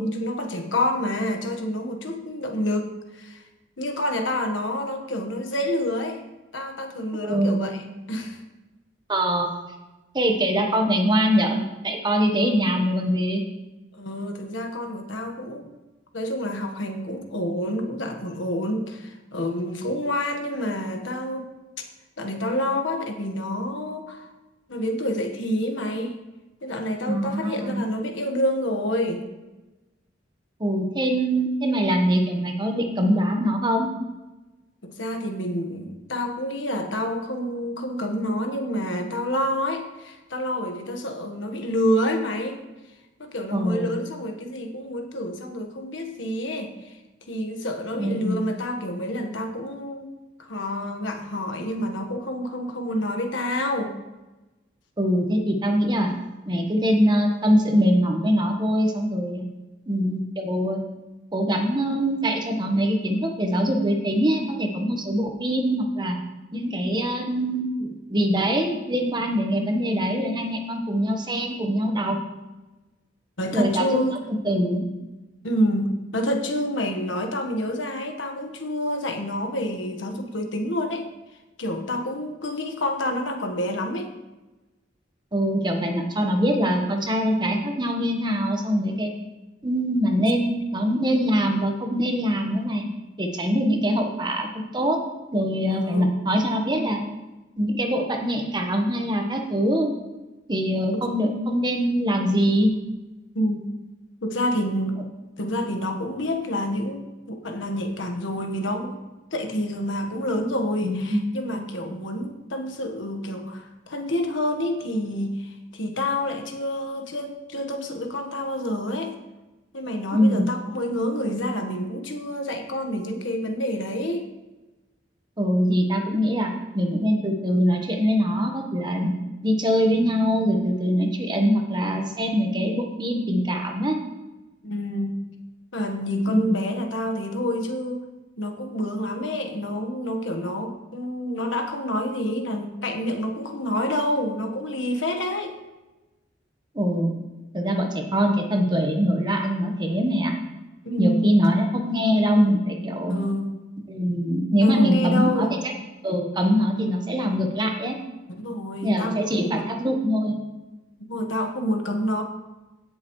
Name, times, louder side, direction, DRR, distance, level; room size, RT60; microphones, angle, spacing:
voice 1, 0.0-3.4 3.8-6.2 6.5-7.8 8.1-8.4 14.0-15.7 16.1-21.5 22.2-24.3 24.7-26.1 26.6-29.2 34.8-42.6 43.2-46.7 47.3-50.1 50.4-54.0 73.4-74.1 75.4-81.1 81.6-84.1 95.7-96.1 100.9-101.0 103.3-103.6 104.2-105.0 105.4-108.9 109.3-119.1 119.7-124.2 134.6-135.2 135.7-138.0 138.4-145.5 150.8-151.3 153.1-153.6 154.6-155.5 158.3-159.7 161.0-162.2, left 1 dB, 80° left, 5 dB, 1.4 m, -28 dB
voice 2, 7.2-7.7 9.1-9.5 10.1-13.4 27.1-27.8 30.6-33.9 43.5-43.9 47.9-48.4 55.0-56.1 56.5-59.4 59.9-60.8 61.3-66.2 66.5-72.2 73.5-74.0 74.4-74.8 85.3-89.1 89.6-92.9 93.2-95.0 95.3-97.0 97.6-99.9 100.5-102.7 110.8-111.2 120.1-120.5 125.4-129.1 129.4-134.0 136.3-136.6 146.7-147.1 147.5-150.3 151.0-153.2 153.9-155.7 156.0-158.0 158.8-160.4, equal, 25° right, 3 dB, 1.2 m, -23 dB
16.5 x 6.9 x 3.2 m, 1.1 s
head